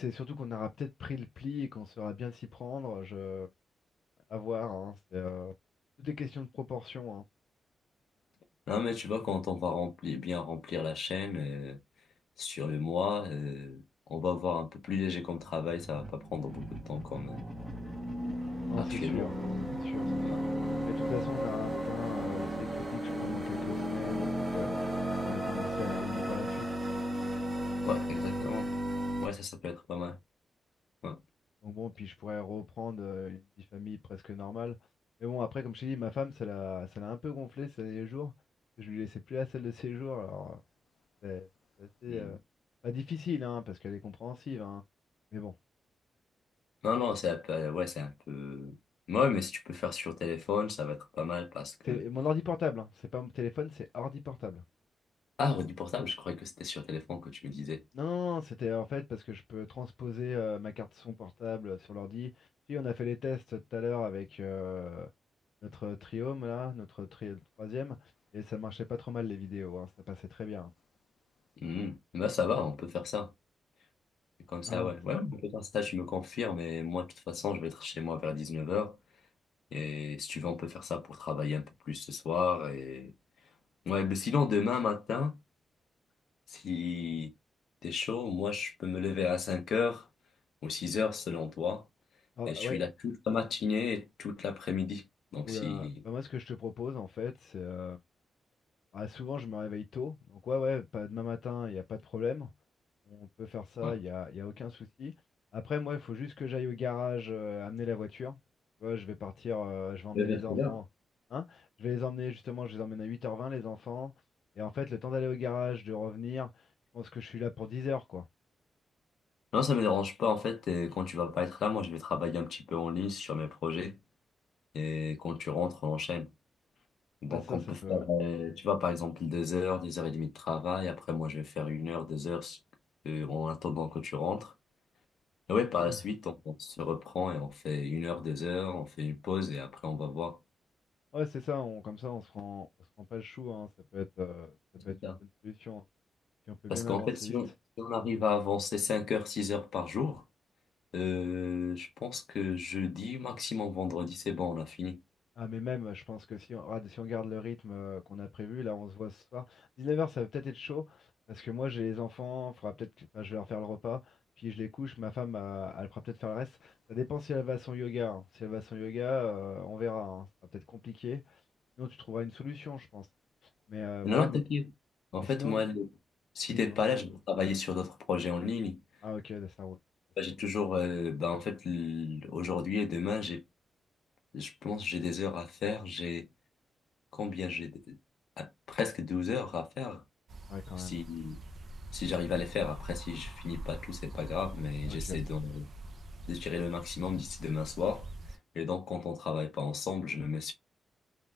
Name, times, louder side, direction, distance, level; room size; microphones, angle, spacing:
voice 1, 0.0-3.5 4.3-5.5 6.0-7.2 18.7-19.3 19.8-20.4 20.9-24.8 25.2-26.7 31.6-34.8 35.2-38.3 38.8-40.6 41.2-41.5 41.8-42.4 42.8-44.8 45.3-45.5 51.8-54.6 57.9-65.1 65.6-70.7 74.7-74.9 92.4-92.8 95.4-98.0 98.9-102.5 103.1-105.1 105.5-108.4 108.8-110.8 111.3-114.1 114.6-116.7 116.9-118.3 127.3-128.0 135.8-136.0 141.1-142.7 143.0-144.6 144.8-144.9 145.4-145.8 146.5-147.4 155.4-171.4 171.8-173.1 173.7-174.4 175.2-175.6 176.5-176.8 179.0-179.8 190.5-191.0 194.9-195.2, left 7 dB, 65° left, 0.3 m, -37 dB
voice 2, 8.7-11.8 12.4-13.8 14.1-17.4 18.8-19.3 20.2-20.4 27.8-28.7 29.2-30.2 31.0-31.2 42.1-42.3 46.8-48.8 49.1-52.0 55.4-57.8 71.6-73.3 74.5-79.0 79.7-83.1 83.9-85.3 86.5-87.3 87.8-90.0 90.6-91.8 92.5-95.0 95.3-95.9 103.8-104.0 110.1-110.8 119.5-124.0 124.7-126.3 127.2-132.6 133.0-134.5 135.5-140.4 145.0-145.2 146.7-147.5 147.8-150.2 150.9-155.0 174.0-174.6 175.1-175.9 176.3-178.8 180.2-183.4 184.3-186.3 187.1-188.0 188.4-190.0 190.8-191.4 191.9-195.6 196.3-198.1 198.5-200.5, left 6 dB, 90° left, 0.9 m, -33 dB
sound 1, 15.2-29.3, equal, 15° right, 1.2 m, -34 dB
sound 2, 190.3-198.4, right 1 dB, 50° right, 0.5 m, -44 dB
3.7 x 2.7 x 2.3 m
wide cardioid pair, 170°, 0 cm